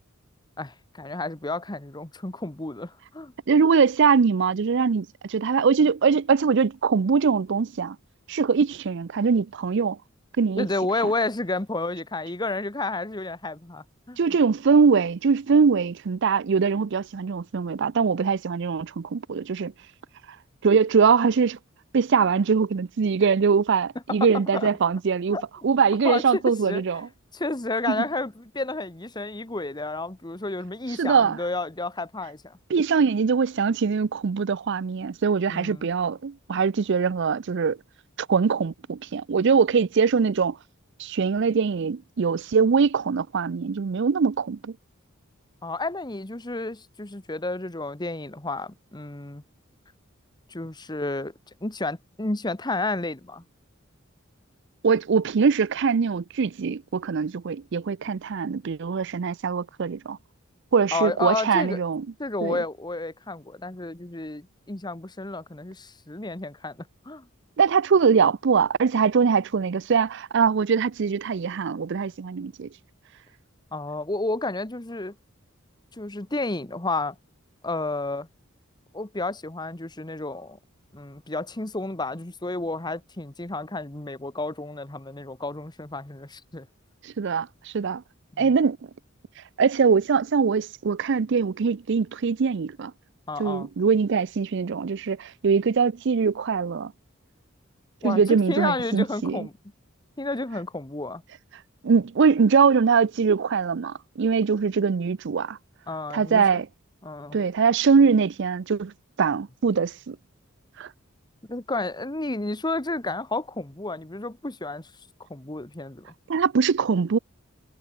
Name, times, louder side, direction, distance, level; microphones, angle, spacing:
voice 1, 0.6-3.3 10.6-14.4 24.1-24.7 25.3-25.4 26.0-26.8 27.3-32.6 35.5-35.9 45.6-49.4 50.5-51.3 51.6-53.4 60.9-61.8 62.2-66.8 67.0-67.3 73.7-75.1 75.9-77.2 77.6-78.3 78.9-80.6 80.9-86.7 88.3-88.5 93.3-93.7 98.0-99.5 100.2-101.2 105.9-106.6 107.0-107.4 111.5-114.9 115.3-116.1, left 2 dB, 20° left, 1.2 m, -31 dB
voice 2, 3.5-8.0 8.3-10.0 10.4-10.7 14.2-19.7 20.6-21.6 21.9-25.4 25.6-27.1 27.9-28.0 31.0-31.4 32.7-37.8 38.2-40.6 41.0-44.7 54.8-60.2 60.7-62.1 62.4-62.6 67.6-72.7 87.0-88.0 88.4-88.8 89.6-92.9 93.4-96.9 98.0-99.5 101.8-105.6 106.1-106.7 107.3-108.9 109.2-110.2 110.8-110.9 116.3-117.2, right 5 dB, 60° right, 0.5 m, -22 dB
head